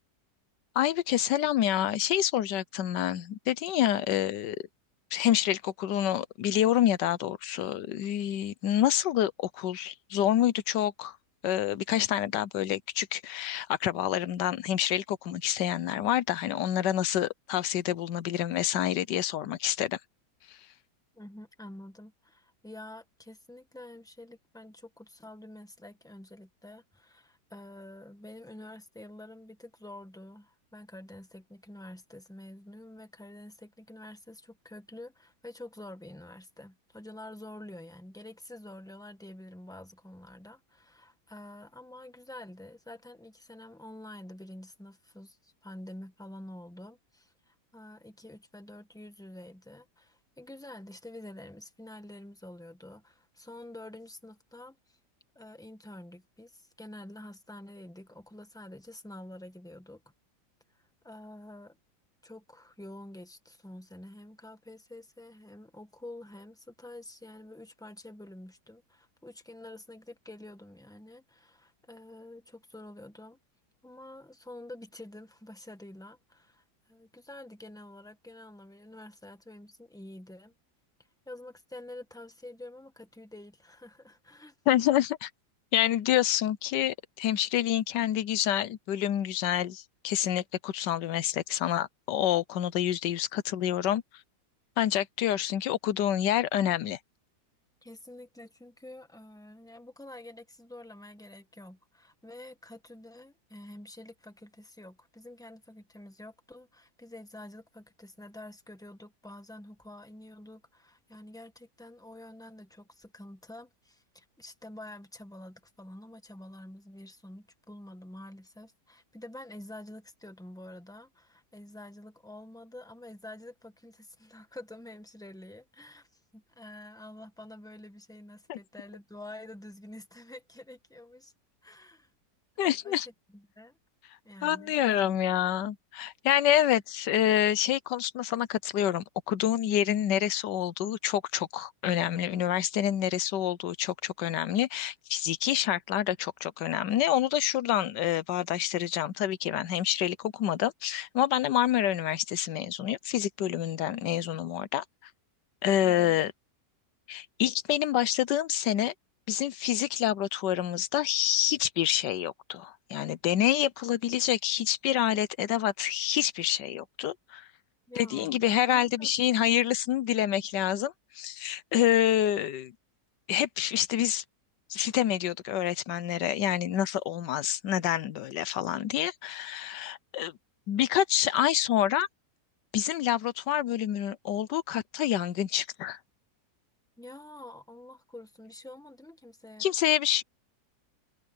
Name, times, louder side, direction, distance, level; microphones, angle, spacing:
voice 1, 0.7-4.6 5.1-11.2 11.4-20.0 20.5-20.6 84.7-85.3 85.7-94.0 94.8-97.0 128.5-128.6 132.6-133.1 134.4-154.8 155.6-156.3 157.1-158.9 159.3-167.5 168.0-172.7 173.3-174.2 174.7-180.3 180.7-182.1 182.7-186.0 189.6-190.2, left 12 dB, 85° left, 1.4 m, -27 dB
voice 2, 21.1-55.0 55.3-60.0 60.7-61.8 62.2-73.4 73.8-80.5 81.2-84.6 97.8-131.3 131.6-132.1 132.8-133.0 133.3-133.8 134.2-135.0 167.9-168.4 168.7-169.1 187.0-189.7, left 1 dB, ahead, 1.6 m, -48 dB
omnidirectional pair, 1.8 m